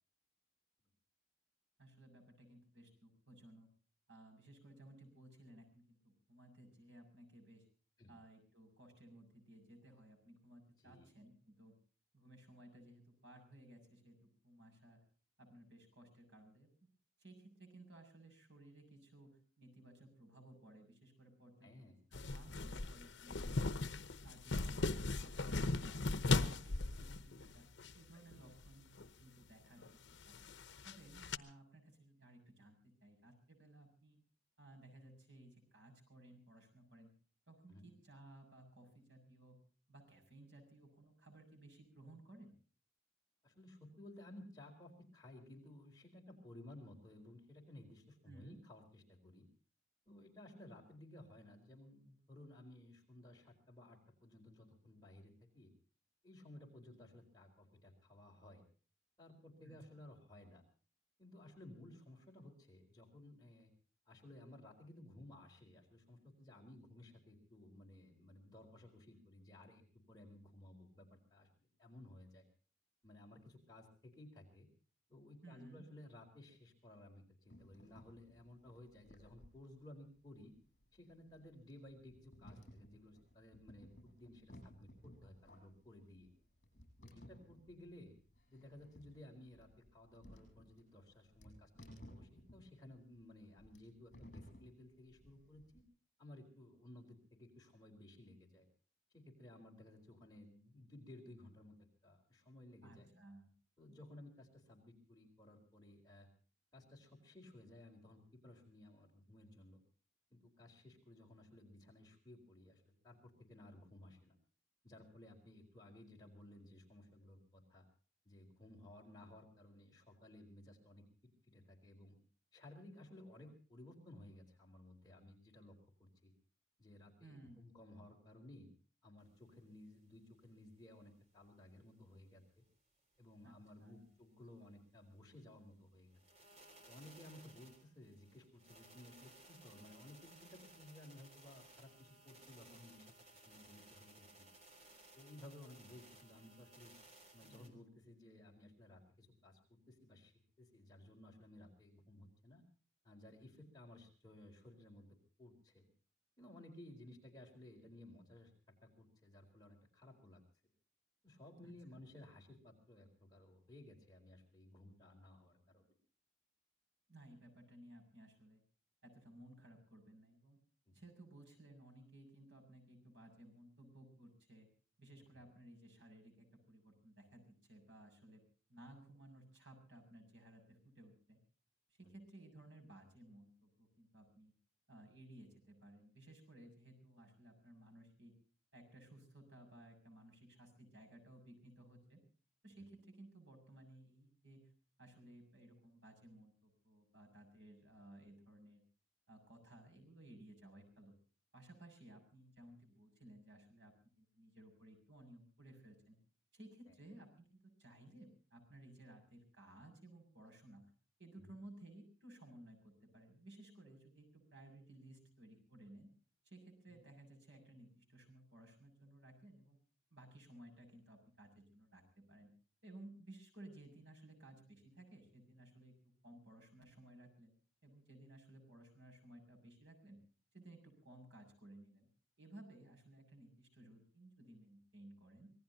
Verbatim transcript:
আসলে ব্যাপারটা কিন্তু বেশ দুঃখজনক। আ বিশেষ করে যেমনটি বলছিলেন এখন কিন্তু ঘুমাতে যেয়ে আপনাকে বেশ আ একটু কষ্টের মধ্যে দিয়ে যেতে হয়। আপনি ঘুমাতে জি। চাচ্ছেন কিন্তু ঘুমের সময়টা যেহেতু পার হয়ে গেছে সেহেতু ঘুম আসা আপনার বেশ কষ্টের কারণ দেয়। সেই ক্ষেত্রে কিন্তু আসলে শরীরে কিছু নেতিবাচক প্রভাবও পড়ে। বিশেষ করে পর্যাপ্ত হ্যাঁ। বিশ্রাম না হলে পরে ঘুমের যে কাজের যে প্রভাবটা সেটা কিন্তু ধীরে, ধীরে চলে যাচ্ছে। এ ধরনের লক্ষণ কিন্তু দেখা দিতে পারে। তবে আ আপনার কাছে যদি আরেকটু জানতে চাই, রাত্রে বেলা আপনি আ দেখা যাচ্ছে এই যে কাজ করেন, পড়াশোনা করেন, তখন কি হুম। চা বা কফি জাতীয় বা ক্যাফেইন জাতীয় কোনো খাবার কি বেশি গ্রহণ করেন? আসলে সত্যি বলতে আমি চা কফি খাই কিন্তু সেটা একটা পরিমাণ মতো এবং সেটা একটা নির্দিষ্ট হুম, সময়েই খাওয়ার চেষ্টা করি। তো এটা আসলে রাতের দিকে হয় না। যেমন ধরুন আমি সন্ধ্যা সাতটা বা আটটা পর্যন্ত যতক্ষণ বাইরে থাকি, এই সময়টা পর্যন্ত আসলে চা কফিটা খাওয়া হয়। তারপর থেকে আচ্ছা। আসলে আর হয় না। কিন্তু আসলে মূল সমস্যাটা হচ্ছে যখন এ আসলে আমার রাতে কিন্তু ঘুম আসে। আসলে সমস্যা হচ্ছে যে আমি ঘুমের সাথে একটু মানে মানে দর কষাকষি করি যে আরে একটু পরে আমি ঘুমাবো। ব্যাপারটা আসলে এমন হয়ে যায়। মানে আমার কিছু কাজ থেকেই থাকে। তো ওই হুম, কাজগুলো আসলে রাতে শেষ করার আমি একটা চিন্তা করি। না হলে এমনটা হয়ে যায় যে যখন কোর্স গুলো আমি করি, সেখানে তাদের ডে বাই ডে কিছু কাজ থাকে যেগুলো তাদের মানে প্রতিদিন সেটা সাবমিট করতে হয় কাজগুলো করে দিয়ে। তো সেটা করতে গেলে যে দেখা যাচ্ছে যদি আমি রাতে খাওয়া-দাওয়া করার পর যদি দশটা টার সময় কাজটা করতে বসি, তো সেখানে উম মানে আমি যেহেতু একটা বেসিক লেভেল থেকে শুরু করেছি, আমার একটু অন্যদের থেকে একটু সময় বেশি লেগে যায়। সেক্ষেত্রে আমার দেখা যাচ্ছে ওখানে দু দেড় দুই ঘন্টার মতো একটা সময় লেগে যায়। আচ্ছা। তো যখন আমি কাজটা সাবমিট করি, করার পরে অ্যা কাজটা সব শেষ হয়ে যায়, আমি তখন প্রিপারেশন নিই আমার ঘুমের জন্য। কিন্তু কাজ শেষ করে যখন আসলে বিছানায় শুয়ে পড়ি আসলে তারপর থেকে না আর ঘুম আসে না। যার ফলে আপনি একটু আগেই যেটা বললেন যে সমস্যাগুলোর কথা, যে ঘুম হওয়ার না হওয়ার কারণে সকালে মেজাজটা অনেক খিটখিটে থাকে এবং শারীরিক আসলে অনেক পরিবর্তন হয়ে গেছে আমার মধ্যে। আমি যেটা লক্ষ্য করছি যে রাতে হুম, ঘুম কম হওয়ার কারণেই আমার চোখের নিচ দুই চোখের নিচ দিয়ে অনেকটা কালো দাগের মতো হয়ে গেছে। এবং আমার আচ্ছা। মুখ চোখগুলো অনেকটা বসে যাওয়ার মতো হয়ে গেছে। তো অনেকেই আমাকে বলতেছে, জিজ্ঞেস করছে যে, "তুমি আসলে কি করো?" মানে অনেকে চিন্তা করতেছে যে আমি হয়তোবা খারাপ কিছু করছি বা কোনো নেশা-পাত্তির সঙ্গে জড়িত হয়ে গেছি। তো এইভাবে অনেকে বলছে। কিন্তু আমি তো আসলে মানে যখন বলতেছি যে আমি আসলে রাতে কিছু কাজ করতেছি বা শিখতেছি যার জন্য আসলে আমি রাতে ঘুম হচ্ছে না। আ যার ইফেক্ট টা আমার শ শরীরের মধ্যে পড়ছে। কিন্তু অনেকেই জিনিসটাকে আসলে এটা নিয়ে মজা ঠাট্টা করছে যার ফলে অনেকটা খারাপও লাগছে। তো সব মিলিয়ে আচ্ছা। মানুষের হাসির পাত্র এক প্রকার হয়ে গেছি আমি আসলে এই ঘুমটা না হওয়ার কারণে। না, এই ব্যাপারটা নিয়ে আপনি আসলে এতটা মন খারাপ করবেন না এবং জি। যেহেতু বলছিলেন অনেকেই কিন্তু আপনাকে একটু বাজে মন্তব্য করছে, বিশেষ করে আপনার এই যে শারীরিক একটা পরিবর্তন দেখা দিচ্ছে বা আসলে না ঘুমানোর ছাপটা আপনার চেহারাতে ফুটে উঠছে। হুম, সেক্ষেত্রে এই ধরনের বাজে মন্তব্য কিন্তু আপনি আ এড়িয়ে যেতে পারেন। বিশেষ করে যেহেতু আসলে আপনার মানসিক একটা সুস্থতা বা একটা মানসিক স্বাস্থ্যের জায়গাটাও বিঘ্নিত হচ্ছে। তো হুম, সেক্ষেত্রে কিন্তু বর্তমানে এই যে আসলে এরকম বাজে মন্তব্য বা তাদের আ এ ধরনের আ কথা এগুলো এড়িয়ে যাওয়াই ভালো। পাশাপাশি আপনি যেমনটি বলছিলেন যে আসলে আপনি কিন্তু নিজের উপরে একটু অনিয়ম করে ফেলছেন। সেই হ্যাঁ, ক্ষেত্রে আপনি কিন্তু চাইলে আপনার এই যে রাতের কাজ এবং পড়াশোনা এ হুম, দুটোর মধ্যে একটু সমন্বয় করতে পারেন। বিশেষ করে যদি একটু প্রায়োরিটি লিস্ট তৈরি করে নেন, সেক্ষেত্রে হুম, দেখা যাচ্ছে একটা নির্দিষ্ট সময় পড়াশোনার জন্য রাখলেন এবং বাকি সময়টা কিন্তু আপনি কাজের জন্য রাখতে পারেন। এবং বিশেষ করে যেদিন আসলে কাজ বেশি থাকে, সেদিন আসলে একটু কম পড়াশোনার সময় রাখলেন এবং যেদিন আসলে পড়াশোনার সময়টা বেশি রাখলেন, সেদিন একটু কম কাজ করে নিলেন। এভাবে আসলে একটা নির্দিষ্ট রুটিন যদি মেইনটেইন করেন,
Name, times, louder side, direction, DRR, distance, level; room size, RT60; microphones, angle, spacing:
voice 1, 1.8-3.7 4.1-7.6 8.1-11.7 12.1-15.0 15.4-16.7 17.2-23.9 24.2-26.0 26.3-27.7 27.9-30.5 30.8-34.2 34.6-37.1 37.5-39.6 39.9-42.5 48.3-48.6 59.6-59.8 75.4-75.9 102.8-103.5 127.2-127.7 133.4-134.1 147.4-147.8 161.6-161.7 167.1-168.6 169.0-170.6 170.9-174.7 175.0-178.4 178.7-181.4 182.0-184.5 184.9-188.3 188.7-192.2 192.6-194.7 195.0-198.8 199.3-201.1 201.5-206.2 206.5-210.8 211.2-216.1 216.4-219.8 220.1-222.5 222.8-227.5 227.8-230.2 230.5-232.1 232.4-235.5, right 1 dB, 80° right, 4 dB, 7.0 m, -59 dB
voice 2, 10.8-11.2 21.6-22.0 28.1-28.3 37.7-37.9 43.4-49.5 50.1-55.7 56.2-58.6 59.2-60.6 61.2-63.7 64.1-71.5 71.8-72.4 73.0-74.7 75.1-80.5 80.9-86.3 87.0-88.1 88.5-91.7 92.0-95.8 96.2-98.7 99.1-101.7 102.0-103.1 103.8-106.3 106.7-109.8 110.3-114.3 114.8-117.8 118.2-121.0 121.5-122.2 122.5-126.3 126.8-128.7 129.0-132.4 133.2-136.1 136.9-144.5 145.2-146.9 147.3-150.3 150.6-152.6 153.0-155.9 156.4-158.5 158.8-160.4 161.2-165.8 170.9-171.0 182.0-182.1 202.1-202.2 211.4-211.6 216.9-217.0, left 1 dB, 20° left, -1 dB, 4.3 m, -58 dB
sound 1, 22.1-27.9 28.3-28.7 29.0-29.1 29.8-31.4, left 3 dB, 80° left, 0.9 m, -38 dB
sound 2, 77.5-95.8, equal, 45° left, 6.9 m, -60 dB
sound 3, 129.2-129.3 129.6-129.7 130.1-130.2 130.6-130.7 131.1-131.7 132.1-132.2 132.6-132.7 133.2-133.3 133.7-133.8 134.2-134.3 134.7-134.8 135.1-135.2 135.7-135.8 136.1-147.7, right 2 dB, 35° right, 3.7 m, -61 dB
26.0 x 19.5 x 2.8 m, 0.39 s
head